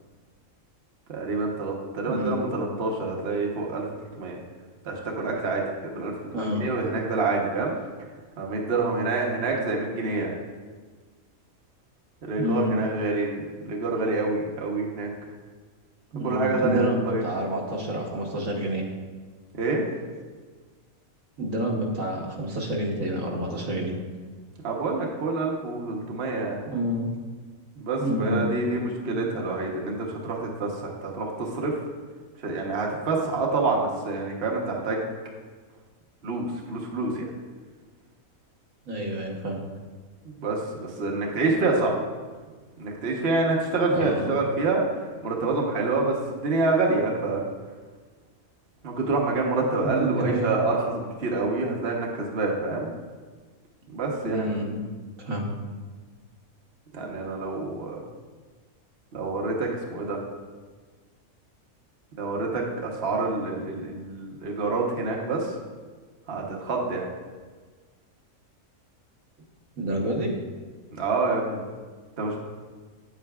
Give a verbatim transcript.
تقريبا تلت- تقريبا ده لما امم تلتاشر هتلاقي فوق ألف وتلتمية. عشان تاكل اكل عادي تاكل ألف وتلتمية جنيه، اه. وهناك ده العادي فاهم. مية درهم هنا هناك زي مية جنيه يعني. الايجار هناك امم غالي. الايجار غالي قوي قوي هناك. كل حاجه غاليه الدرهم بتاع حرفيا. اربعتاشر او خمستاشر جنيه. ايه. الدرهم بتاع خمستاشر جنيه تقريبا او اربعتاشر جنيه. أنا بقول لك فوق ألف وتلتمية. امم بس فهي امم دي دي مشكلتها الوحيدة، ان انت مش هتروح تتفسح، انت هتروح تصرف. مش ه- يعني هتتفسح اه طبعا، بس يعني فاهم انت محتاج فلوس فلوس فلوس يعني. ايوه ايوه فاهمك. بس بس انك تعيش فيها صعب. انك تعيش فيها يعني هتشتغل فيها اه. تشتغل فيها. مرتباتهم حلوة بس الدنيا غالية. فممكن تروح مكان مرتب اقل وعيشة ال... ارخص بكتير قوي، هتلاقي انك كسبان فاهم. بس يعني. امم فاهم. يعني انا لو لو وريتك اسمه ايه ده، لو وريتك اسعار ال- ال- ال- الايجارات هناك بس هتتخض يعني. الدرجة دي؟ اه يا ابني. انت مش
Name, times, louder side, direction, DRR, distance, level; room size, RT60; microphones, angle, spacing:
voice 1, 1.1-4.4 4.8-5.6 5.9-7.7 8.4-10.3 12.3-15.1 16.2-17.2 19.5-19.8 24.6-26.6 27.8-31.8 32.4-35.0 36.2-37.3 40.2-42.0 42.8-44.8 45.2-47.4 48.8-52.9 53.9-54.4 56.9-58.0 59.1-60.2 62.2-65.5 66.3-67.1 71.0-71.6 72.2-72.4, right 3 dB, 50° right, -1 dB, 1.2 m, -27 dB
voice 2, 2.1-2.4 6.3-6.6 12.4-12.8 16.1-18.8 21.4-23.9 26.7-27.1 28.0-28.5 38.9-39.6 43.9-44.3 49.8-50.5 54.2-54.8 55.2-55.4 69.8-70.3, equal, 65° right, 0 dB, 1.4 m, -28 dB
9.3 x 8.3 x 2.3 m, 1.4 s
omnidirectional pair, 1.5 m